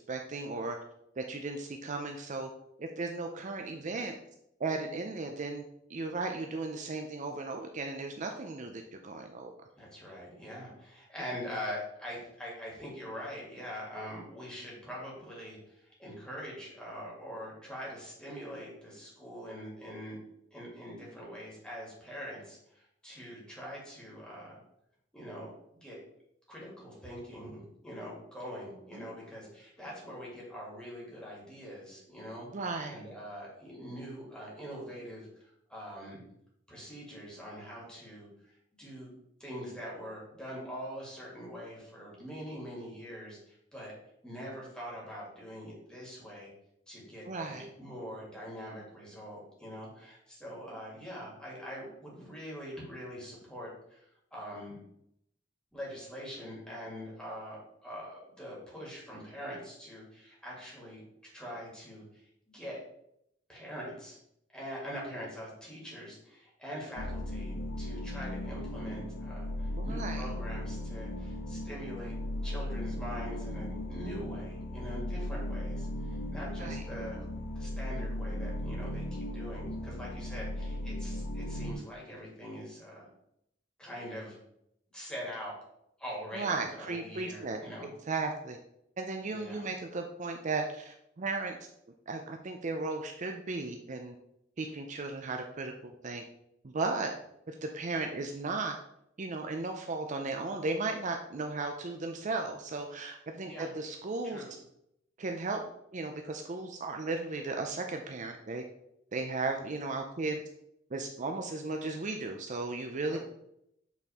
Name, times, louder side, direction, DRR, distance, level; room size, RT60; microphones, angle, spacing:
voice 1, 0.1-0.8 1.2-2.5 2.8-4.2 4.6-5.6 5.9-9.5 28.9-29.1 32.5-33.0 47.3-47.6 69.8-70.3 76.6-76.8 86.3-87.6 88.1-88.6 89.0-91.6 92.1-94.1 94.6-96.2 96.6-97.1 97.5-98.8 99.2-104.4 105.2-105.6 105.9-108.6 109.1-110.4 110.9-113.2, right 3 dB, 40° right, 4 dB, 0.5 m, -35 dB
voice 2, 9.8-20.2 20.5-24.6 25.1-26.0 26.5-32.5 32.8-36.2 36.7-39.1 39.4-43.9 44.2-46.5 46.9-54.1 54.3-54.8 55.7-62.8 63.5-64.2 64.5-72.2 72.4-77.3 77.5-83.1 83.8-84.4 84.9-85.5 86.0-87.9 89.3-89.7 103.4-103.7 104.2-104.5 113.1-113.2, equal, 5° left, -5 dB, 2.6 m, -43 dB
sound 1, 67.0-81.7, left 1 dB, 60° left, 0.9 m, -37 dB
8.1 x 4.4 x 3.6 m, 0.78 s
head